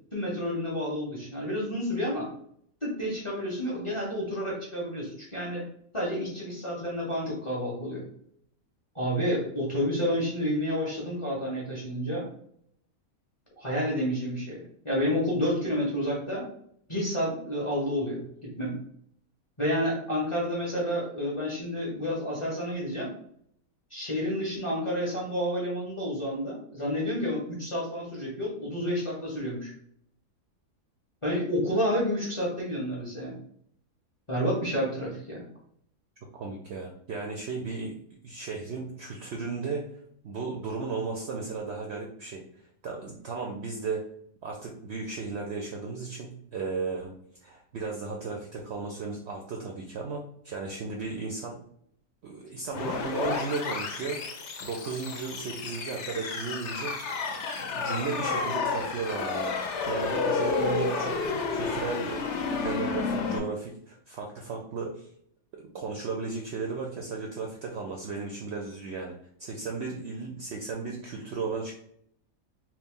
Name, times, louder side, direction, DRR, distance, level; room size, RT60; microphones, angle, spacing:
voice 1, 0.1-2.3 2.8-5.7 5.9-8.1 8.9-12.3 13.6-16.5 16.9-18.8 19.6-23.1 23.9-29.7 31.2-33.3 34.3-35.5, equal, 30° left, -4 dB, 0.7 m, -30 dB
voice 2, 36.3-37.9 38.2-39.9 40.2-44.1 44.4-47.1 47.4-51.6 52.2-59.5 59.9-65.1 65.7-69.1 69.4-71.7, right 4 dB, 65° right, 0 dB, 0.6 m, -35 dB
sound 1, 52.7-63.4, left 4 dB, 65° left, 0.8 m, -31 dB
3.0 x 2.4 x 3.6 m, 0.68 s
omnidirectional pair, 1.6 m